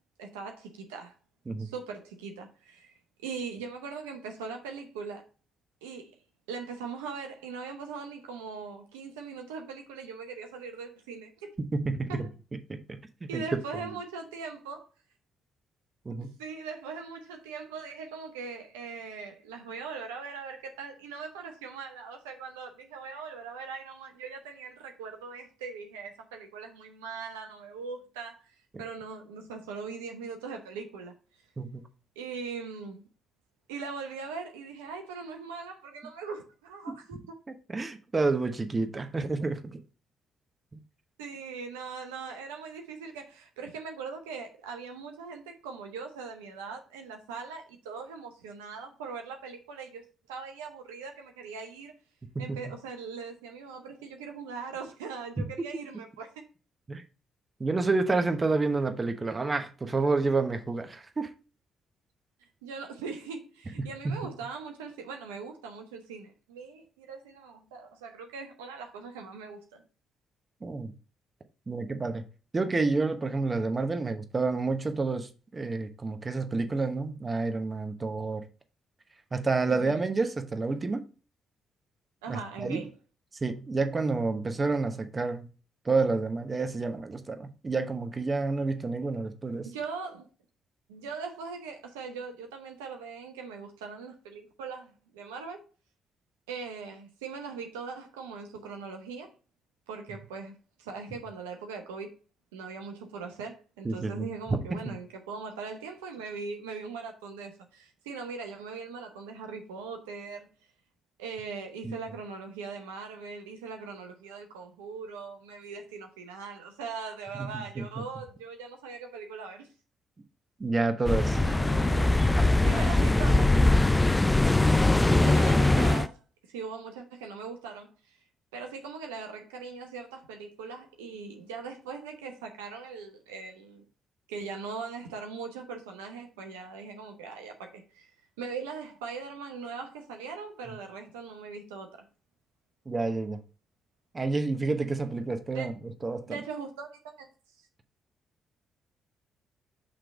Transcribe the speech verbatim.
estaba chiquita, Ujú. súper chiquita. Y yo me acuerdo que empezó la película y la empezamos a ver y no habían pasado ni como quince minutos de película y yo me quería salir del cine. Y Qué después de funny. mucho tiempo, Ujú. sí, después de mucho tiempo dije como que eh, las voy a volver a ver a ver qué tal y no me pareció mala. O sea, cuando dije voy a volver a ver Iron Man, yo ya tenía el recuerdo este y dije esa película es muy mala, no me gusta, pero no, o sea, solo vi diez minutos de película. Ujú. Y, y la volví a ver y dije, ay, pero no es mala porque no me gustó. Estabas muy chiquita. Sí, no, no, era muy difícil que... Pero es que me acuerdo que había mucha gente como yo, o sea, de mi edad, en la sala y todos emocionados por ver la película y yo estaba ahí aburrida que me quería ir. Empe- o sea, le decía a mi mamá, pero es que yo quiero jugar, o sea, yo quería irme, pues. Yo no soy de estar sentada viendo una película. Mamá, por favor, llévame a jugar. Yo no, sí. Y a mí me gustaba mucho el cine, bueno, me gusta mucho el cine. A mí ir al cine me gusta, o sea, creo que es una de las cosas que más me gustan. Mm, Mira, qué padre. Digo que yo, por ejemplo, las de Marvel me gustaban mucho todos, eh, como que esas películas, ¿no? Iron Man, Thor, hasta la de Ujú. Avengers, hasta la última. Ajá, Hasta ahí. Endgame. Sí, ya cuando empezaron a sacar todas las demás, ya esas ya no me gustaron. Y ya como que ya no he visto ninguna después de eso. Yo, yo después de que, o sea, yo, yo también tardé en que me gustaran las películas de Marvel. Eh, sí me las vi todas como en su cronología, porque pues, sabes que cuando la época de COVID no había mucho por hacer, Sí, sí, entonces dije sí. como que bueno, ¿en qué puedo matar el tiempo? Y me vi, me vi un maratón de eso. Sí, no, mira, yo me vi el maratón de Harry Potter, eh, hice la cronología de Marvel, hice la cronología del Conjuro, me vi Destino Final, o sea, de verdad, yo, yo ya no sabía qué película ver. Ya todas. Pero honestamente, sí hubo muchas que no me gustaron, pero sí como que le agarré cariño a ciertas películas y ya después de que sacaron el, el que ya no van a estar muchos personajes, pues ya dije como que, ay, ya para qué. Me vi las de Spider-Man nuevas que salieron, pero de resto no me he visto otras. Ya, ya, ya. Ay, y fíjate que esa película espera me De, gustó de bastante. hecho, justo ahorita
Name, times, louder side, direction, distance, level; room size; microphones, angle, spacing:
voice 1, 0.2-1.1 1.6-5.3 5.8-6.1 6.5-11.5 12.1-12.3 13.3-14.9 16.1-28.5 28.8-31.1 32.2-33.1 33.7-37.2 41.2-51.9 52.4-56.3 62.6-69.8 79.7-80.0 82.2-82.9 89.7-90.3 90.9-95.6 96.5-99.3 99.9-102.2 102.5-110.5 111.2-119.7 121.3-123.5 125.2-126.2 126.5-128.2 128.5-133.8 134.3-138.1 138.4-142.0 145.5-145.7 146.3-147.3, right 5 dB, 85° right, 0.6 m, -40 dB
voice 2, 11.7-12.2 12.7-12.8 13.3-13.4 13.8-14.0 16.0-16.3 31.6-31.8 36.9-37.0 37.5-39.7 52.3-52.6 55.4-55.5 56.9-57.0 57.6-61.3 64.0-64.2 70.6-70.9 71.7-72.2 72.5-78.4 79.3-81.1 82.3-82.8 83.4-85.4 85.8-89.7 103.8-104.3 104.8-104.9 111.8-111.9 117.4-117.5 117.8-118.0 120.6-121.4 142.9-143.4 144.1-145.7 146.0-146.4, right 3 dB, 35° right, 1.0 m, -29 dB
sound 1, 121.0-126.1, left 2 dB, 15° left, 0.4 m, -22 dB
5.8 x 3.3 x 5.1 m
hypercardioid pair, 45°, 0 cm